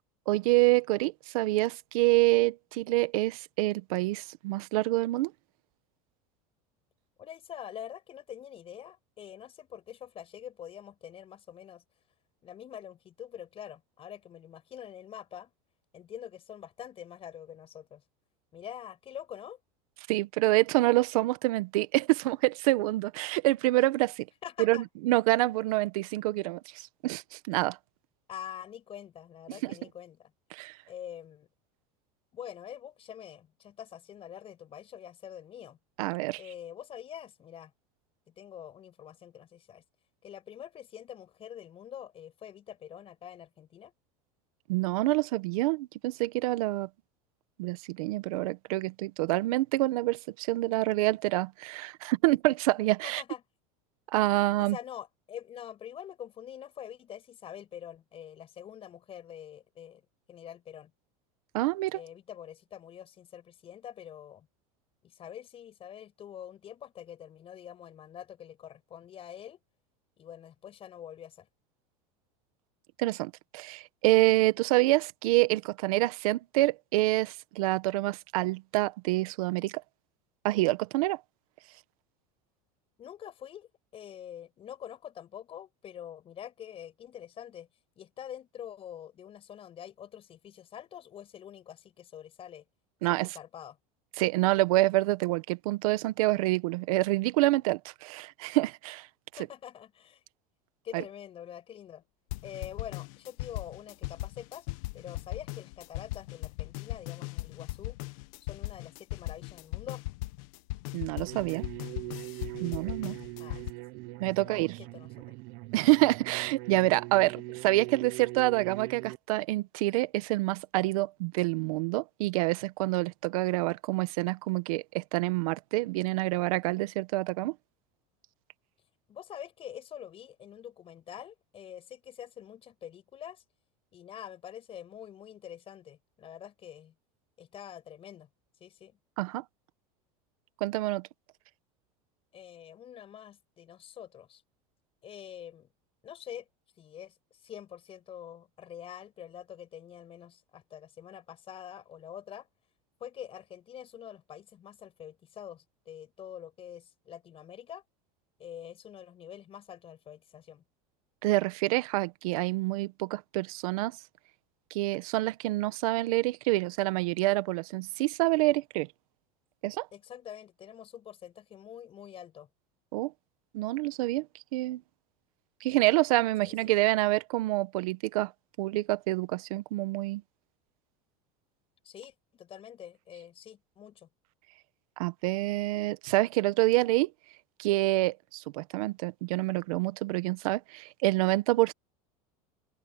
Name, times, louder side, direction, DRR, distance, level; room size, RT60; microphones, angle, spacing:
voice 1, 0.3-5.3 20.1-24.3 24.6-27.8 29.6-29.7 30.5-30.8 36.0-36.4 44.7-46.9 47.6-53.2 54.1-54.8 61.5-62.0 73.0-79.8 80.4-81.2 93.0-93.4 94.2-99.1 110.9-111.6 112.6-113.2 114.2-114.8 115.7-117.4 117.6-127.5 139.2-139.4 140.6-141.0 161.2-163.9 164.7-168.9 169.6-169.9 172.9-173.1 173.5-174.3 174.5-174.8 175.6-178.3 178.6-180.2 185.0-187.1 187.6-191.7, right 19 dB, 80° right, 1.4 m, -27 dB
voice 2, 7.2-11.8 12.4-15.5 15.9-18.0 18.5-19.6 24.4-24.9 28.3-30.3 30.9-31.5 32.3-35.8 36.4-37.7 38.4-39.8 40.2-43.9 53.0-53.4 54.6-60.0 60.3-60.9 61.9-64.5 65.0-69.6 70.2-71.5 83.0-87.7 88.0-92.6 93.1-93.8 99.4-100.2 100.8-102.0 102.4-104.7 104.9-108.0 108.4-110.0 113.4-113.6 114.4-115.4 117.1-117.6 129.1-133.4 133.9-136.9 137.4-138.3 138.6-139.0 142.3-144.4 145.0-145.7 146.0-146.4 146.8-152.5 153.0-157.8 158.4-160.6 169.9-172.5 176.4-176.7 181.8-184.1, left 10 dB, 30° left, 6.2 m, -45 dB
sound 1, 102.3-113.7, left 19 dB, 70° left, 1.2 m, -38 dB
sound 2, 111.2-119.2, right 23 dB, 60° right, 1.1 m, -42 dB
open air
supercardioid pair, 140°, 18 cm